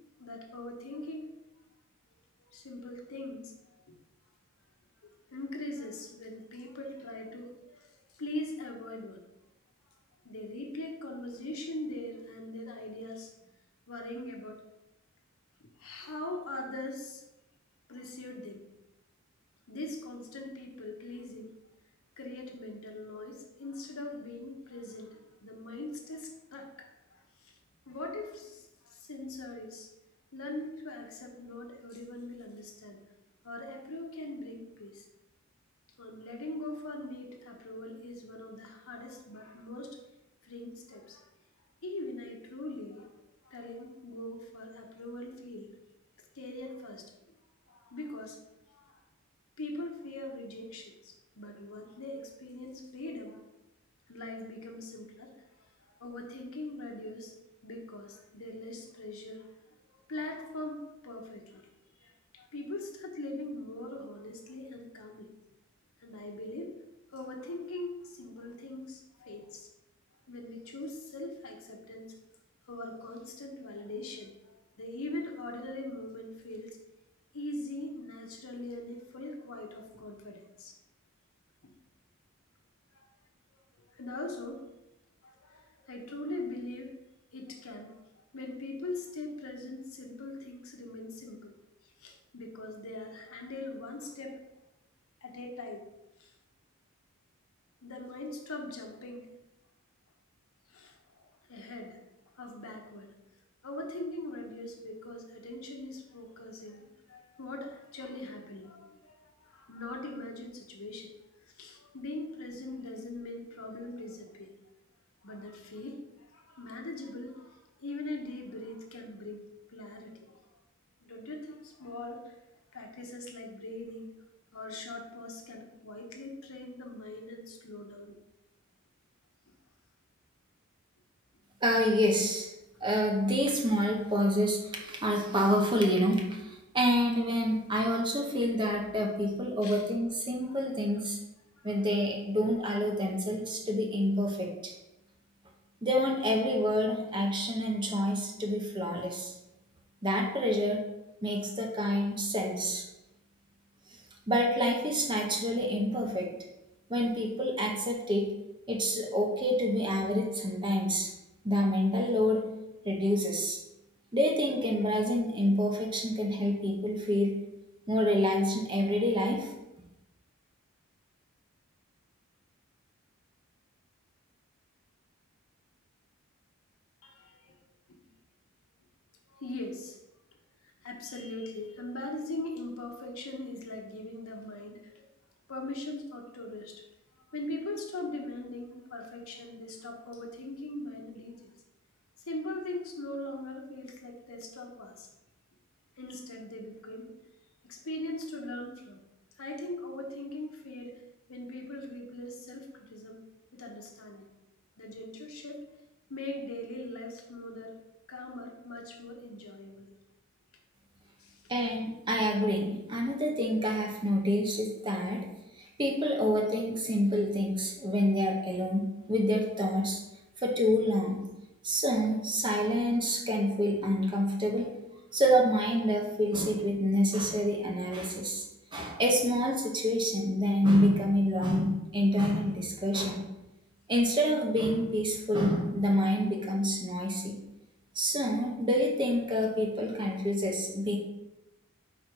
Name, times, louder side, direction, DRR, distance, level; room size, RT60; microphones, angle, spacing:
voice 1, 0.2-1.3 2.4-3.5 5.0-9.2 10.2-13.6 13.9-14.6 15.6-17.2 17.9-18.6 19.7-21.5 22.2-27.6 27.9-29.9 30.3-33.0 33.4-35.1 36.0-40.0 40.4-41.3 41.8-43.1 43.4-45.7 46.3-47.1 47.7-49.0 49.6-53.4 54.1-55.3 55.6-55.7 56.0-57.3 57.6-59.5 59.9-61.7 62.0-65.3 66.0-66.7 67.1-69.7 70.3-72.1 72.7-76.8 77.3-80.7 82.9-83.1 83.8-84.6 85.2-87.0 87.3-87.9 88.3-91.5 91.8-94.4 95.2-95.9 96.2-96.3 97.8-99.3 100.7-101.2 101.5-102.0 102.4-103.1 103.6-111.1 111.4-114.5 115.2-120.4 121.0-122.4 122.7-124.1 124.5-128.1 139.6-139.8 140.4-140.6 141.6-141.9 177.0-177.6 177.9-178.1 179.3-180.0 180.8-185.1 185.5-186.9 187.3-191.5 192.3-195.1 196.0-197.1 197.7-199.0 199.4-201.0 201.3-203.2 203.5-204.3 204.8-205.6 206.1-207.7 208.1-209.9 211.2-211.4, left 2 dB, 85° left, 2 dB, 1.0 m, -41 dB
voice 2, 131.6-132.5 132.8-141.2 141.6-144.7 145.8-149.3 150.0-150.8 151.2-152.8 154.3-156.3 156.9-158.3 158.7-161.1 161.4-162.4 162.8-163.6 164.1-167.3 167.9-169.5 211.5-215.2 215.6-220.0 220.4-221.2 221.6-224.7 225.1-228.4 228.7-233.2 233.9-237.4 237.9-241.0, equal, 20° right, 1 dB, 0.8 m, -28 dB
5.1 x 4.2 x 4.5 m, 0.93 s
head